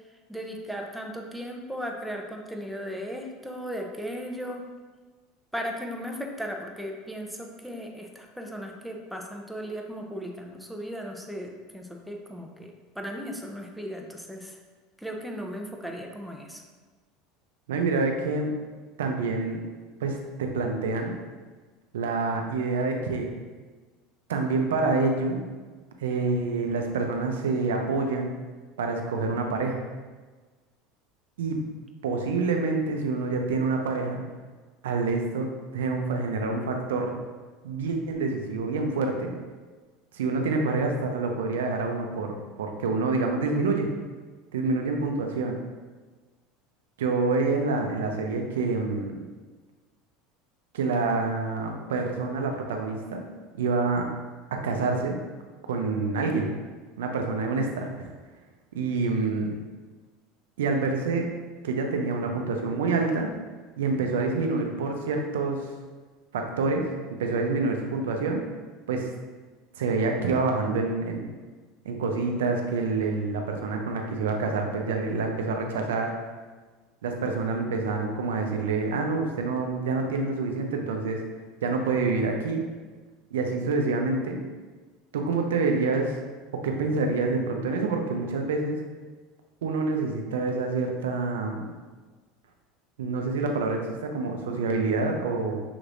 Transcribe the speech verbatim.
dedicar tanto tiempo a crear contenido de esto, de aquello, para que no me afectara, porque pienso que estas personas que pasan todo el día como publicando su vida, no sé, pienso que como que para mí eso no es vida, entonces creo que no me enfocaría como en eso. No, y mira de que también pues te plantean la idea de que también para ello eh, las personas se apoyan para escoger una pareja. Y posiblemente si uno ya tiene una pareja, al esto generar un factor bien decisivo, bien fuerte. Si uno tiene pareja, hasta lo podría dejar a uno por, porque uno, digamos, disminuye, disminuye en puntuación. Yo veía en la, en la serie que, que la persona, la protagonista, iba a casarse con alguien, una persona honesta. Y, y al verse que ella tenía una puntuación muy alta y empezó a disminuir por ciertos factores, empezó a disminuir su puntuación, pues se veía que iba bajando en, en, en cositas, que el, el, la persona con la que se iba a casar pues ya la empezó a rechazar. Las personas empezaban como a decirle, ah no, usted no, ya no tiene lo suficiente, entonces ya no puede vivir aquí, y así sucesivamente. ¿Tú cómo te verías o qué pensarías de pronto en eso? Porque muchas veces uno necesita esa cierta, no sé si la palabra exista, como sociabilidad o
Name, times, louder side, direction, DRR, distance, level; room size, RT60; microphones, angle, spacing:
voice 1, 0.1-4.7 5.5-14.6 15.0-16.6, equal, ahead, 1 dB, 0.7 m, -36 dB
voice 2, 17.7-18.5 19.0-19.6 20.0-21.2 21.9-23.3 24.3-25.4 26.0-28.3 28.8-29.8 31.4-31.6 32.0-34.2 34.8-37.1 37.6-39.3 40.1-43.9 44.5-45.6 47.0-49.2 50.7-53.2 53.5-54.1 54.5-55.2 55.7-56.5 57.0-58.1 58.7-59.5 60.6-61.3 61.6-63.3 63.8-65.7 66.3-66.9 67.2-68.4 68.9-69.1 69.8-71.3 71.8-76.1 77.0-81.2 81.6-82.7 83.3-84.4 85.1-86.1 86.5-88.8 89.6-91.7 93.0-95.6, right 3 dB, 85° right, 3 dB, 0.6 m, -27 dB
5.9 x 3.3 x 2.6 m, 1.3 s
hypercardioid pair, 85°, 0 cm